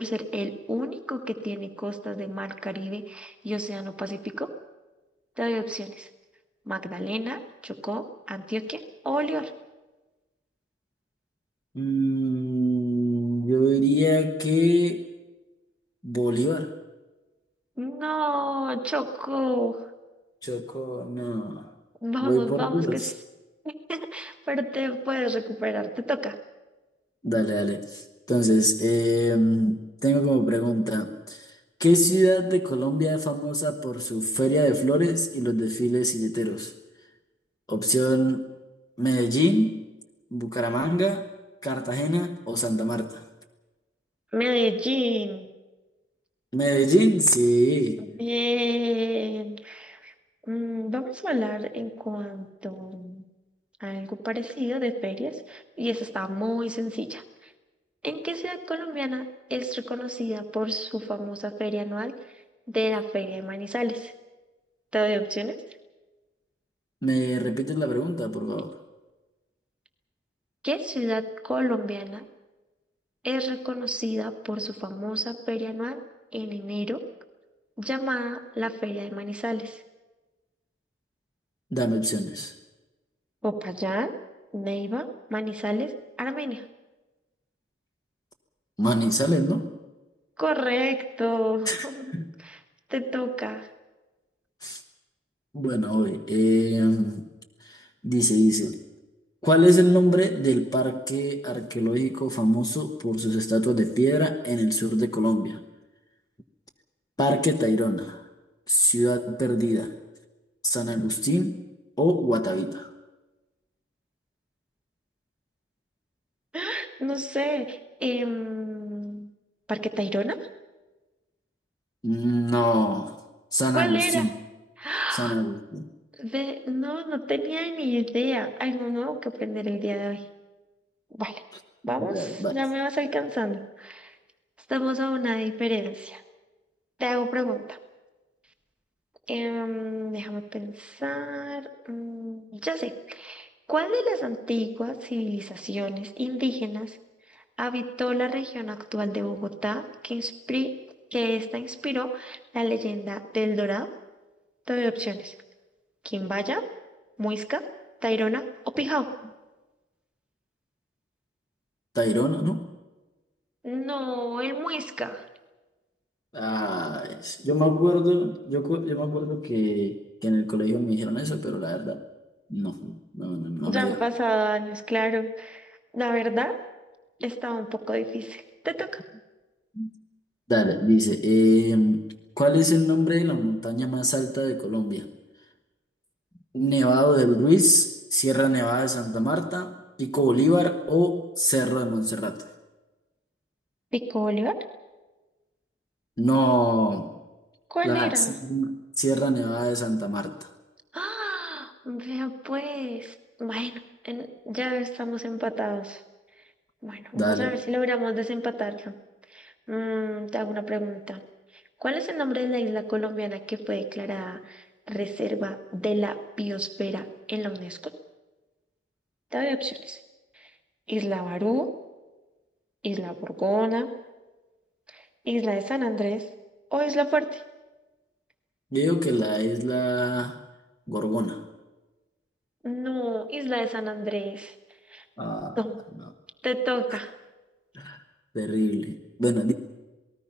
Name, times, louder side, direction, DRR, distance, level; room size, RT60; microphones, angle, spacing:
voice 1, 0.0-4.5 5.4-6.1 6.7-9.5 17.8-19.8 22.0-23.1 23.6-26.3 44.3-45.5 48.2-50.1 50.5-53.2 53.8-57.5 58.0-62.1 62.7-64.1 64.9-65.6 70.6-72.2 73.2-76.0 76.3-77.0 77.8-79.8 83.4-84.1 84.5-85.9 86.2-86.6 90.4-92.1 92.4-92.6 92.9-93.7 116.5-119.3 119.7-120.4 123.7-124.2 124.8-125.4 126.2-130.2 131.2-131.4 131.9-134.1 134.7-136.2 137.0-137.8 139.3-147.0 147.3-150.7 151.1-153.9 154.7-155.3 156.0-156.6 157.2-157.6 158.0-158.4 158.8-159.1 163.6-165.2 173.7-176.6 177.2-179.0 193.9-194.5 197.7-198.3 200.9-206.0 206.8-208.9 209.3-211.2 211.8-217.9 219.3-220.0 220.4-220.5 220.9-221.7 222.8-223.9 224.9-226.3 226.7-227.4 232.6-234.5 234.9-235.0 235.6-235.8 236.4-237.1, equal, 5° right, 4 dB, 1.4 m, -29 dB
voice 2, 11.7-15.1 16.0-16.7 20.4-21.7 22.2-23.1 27.2-31.5 31.8-36.7 37.7-38.4 39.0-39.8 40.3-41.3 41.6-43.2 46.5-48.0 67.0-68.7 81.7-82.5 88.8-89.7 91.7-91.9 92.1-92.3 94.6-94.8 95.5-97.2 97.6-98.8 99.4-105.6 107.2-108.2 108.7-109.9 110.6-111.6 112.0-112.9 122.0-123.2 123.5-124.3 125.1-125.9 131.8-132.5 161.9-162.7 166.3-172.0 172.5-174.0 179.8-179.9 180.5-182.0 182.4-185.1 186.5-192.4 196.2-197.1 197.8-200.5 207.1-207.5 228.7-230.4 230.9-231.4 235.2-235.6 236.9-237.0 237.7-238.0 238.3-239.5, equal, 20° left, 5 dB, 1.1 m, -24 dB
28.0 x 19.0 x 5.7 m, 1.1 s
head